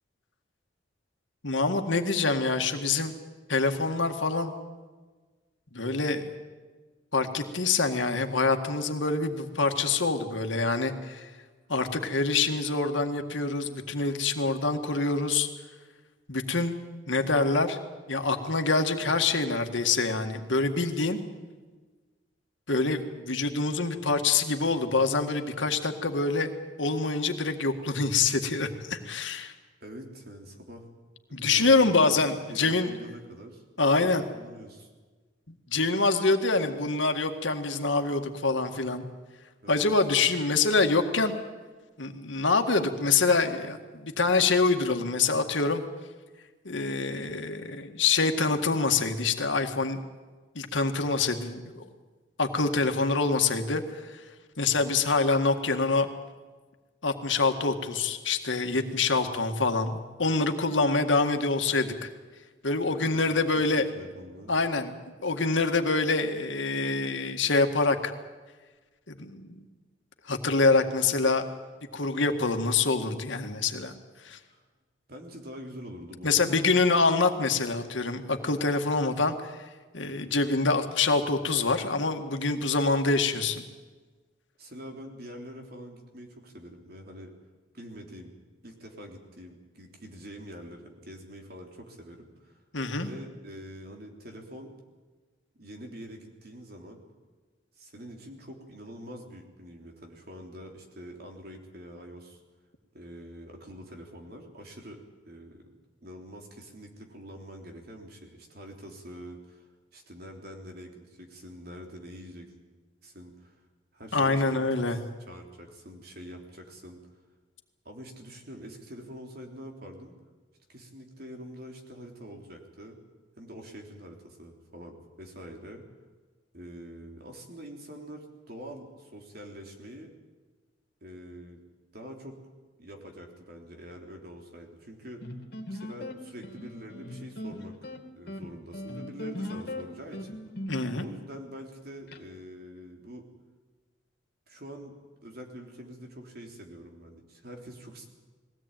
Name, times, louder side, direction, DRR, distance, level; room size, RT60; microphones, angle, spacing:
voice 1, 1.4-3.1 3.5-4.5 5.7-6.3 7.1-11.3 11.7-15.5 16.3-16.8 17.1-17.8 18.1-21.2 22.7-26.5 26.8-29.5 31.3-32.9 33.8-34.2 35.5-39.1 39.7-41.4 42.0-45.8 46.7-50.0 50.6-51.9 52.4-53.8 54.1-54.2 54.6-56.1 57.0-62.1 62.6-63.9 64.5-68.1 69.1-69.6 70.3-71.5 71.9-73.9 74.2-74.4 76.2-79.6 79.9-83.6 92.7-93.1 114.1-115.0 140.7-141.1, left 3 dB, 85° left, 6 dB, 1.9 m, -26 dB
voice 2, 29.8-30.9 31.3-32.2 32.5-33.6 34.0-34.9 39.6-39.9 62.9-63.3 63.6-63.7 64.0-64.6 74.5-74.6 75.1-76.7 84.6-87.3 87.7-88.3 88.6-92.6 93.0-94.7 95.6-97.0 97.8-102.4 102.9-105.7 106.0-112.5 113.0-113.6 113.9-117.0 117.9-120.1 120.7-123.0 123.4-125.8 126.5-130.1 131.0-131.6 131.9-132.4 132.8-135.3 135.7-137.8 138.2-140.4 141.0-143.3 144.5-148.1, equal, 55° right, 2 dB, 3.6 m, -45 dB
sound 1, 135.2-142.2, left 1 dB, 55° left, 2.2 m, -40 dB
21.5 x 17.0 x 9.1 m, 1.3 s
head